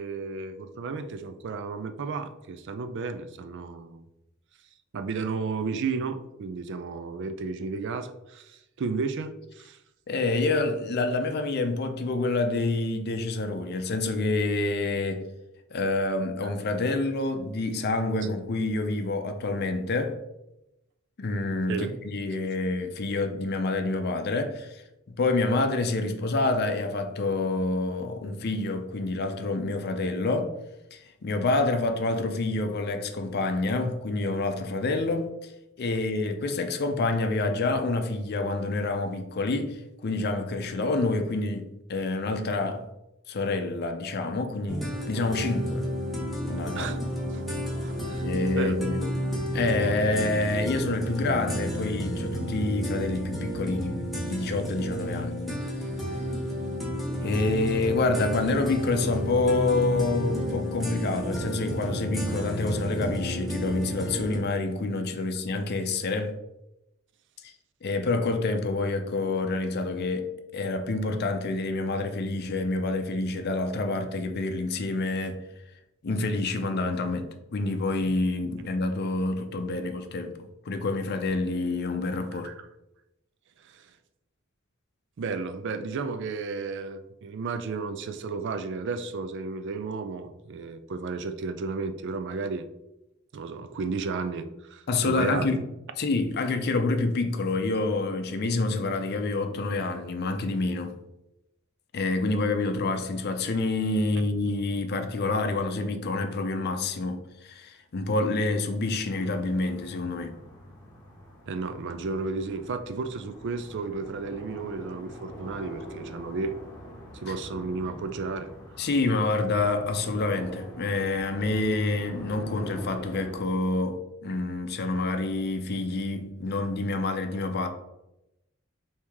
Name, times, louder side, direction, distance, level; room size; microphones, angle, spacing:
voice 1, 0.0-4.0 4.9-9.8 21.7-21.9 46.7-47.0 47.3-47.4 47.8-48.3 48.6-48.8 82.3-82.5 83.6-83.9 85.2-92.7 93.3-95.6 111.5-116.5 117.1-118.5 118.8-118.9, right 4 dB, 60° right, 0.4 m, -33 dB
voice 2, 10.1-15.2 15.7-20.2 21.2-24.8 25.2-30.5 30.9-35.5 35.8-42.8 43.3-45.9 46.5-46.9 48.2-49.1 49.5-53.9 54.3-55.4 57.2-66.3 67.4-67.5 67.8-70.3 70.5-75.4 76.0-80.4 80.7-82.5 94.9-95.6 96.0-101.0 101.9-110.3 118.8-127.7, left 2 dB, 50° left, 0.5 m, -27 dB
sound 1, 44.7-64.4, equal, ahead, 1.1 m, -31 dB
sound 2, 109.1-123.5, equal, 20° left, 1.1 m, -44 dB
3.5 x 2.8 x 4.6 m
head